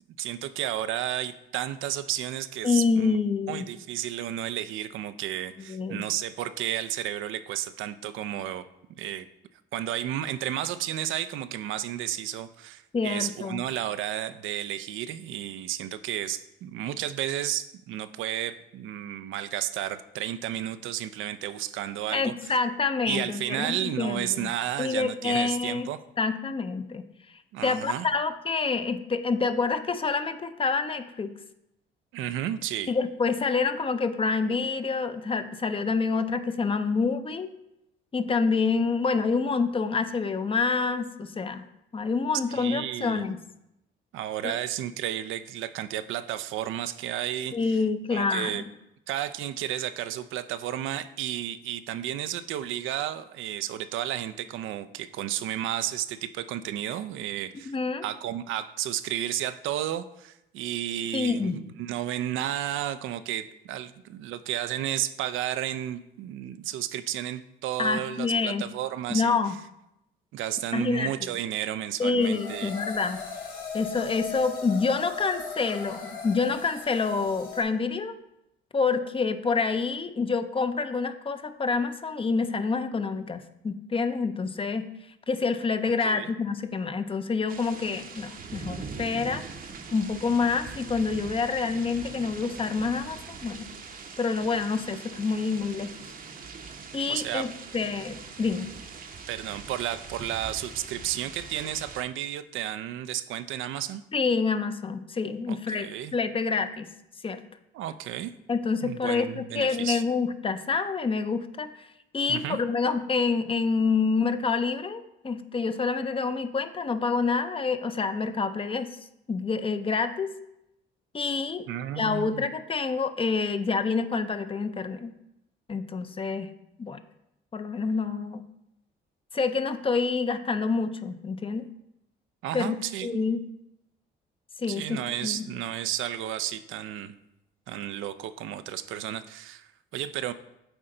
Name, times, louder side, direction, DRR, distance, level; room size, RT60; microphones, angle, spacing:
voice 1, 0.2-3.2 3.5-8.7 9.0-9.3 9.7-22.5 23.1-26.0 27.5-28.1 32.1-32.9 42.5-43.3 44.1-47.8 48.1-48.6 49.1-57.7 58.0-69.4 70.3-72.7 86.0-86.3 97.1-97.5 99.3-104.0 105.5-106.1 107.7-108.3 108.8-110.0 112.3-112.6 121.7-122.4 132.4-133.1 134.7-137.2 137.7-140.3, right 12 dB, 80° right, 12 dB, 0.4 m, -32 dB
voice 2, 2.6-3.7 5.7-6.0 12.9-13.6 22.1-24.5 24.8-25.9 26.2-27.0 27.6-31.4 32.9-37.5 38.1-41.7 41.9-43.4 44.4-44.5 47.5-48.7 57.7-58.1 61.1-61.6 67.8-68.7 69.1-69.6 70.7-71.1 72.0-73.2 73.7-78.2 78.7-84.9 85.3-89.4 89.9-93.7 94.2-95.9 96.9-98.7 104.1-106.9 107.2-107.4 108.5-111.9 112.1-118.9 119.3-120.3 121.1-121.7 122.0-125.1 125.7-126.5 126.8-127.0 127.5-128.4 129.3-131.6 132.5-133.4 134.6-135.5, left 4 dB, 25° left, 10 dB, 0.5 m, -27 dB
sound 1, 72.2-77.6, left 4 dB, 75° left, 2.4 m, -38 dB
sound 2, 87.5-102.0, right 5 dB, 45° right, 0.7 m, -42 dB
7.8 x 4.4 x 3.8 m, 0.85 s
cardioid pair, 90°, 20 cm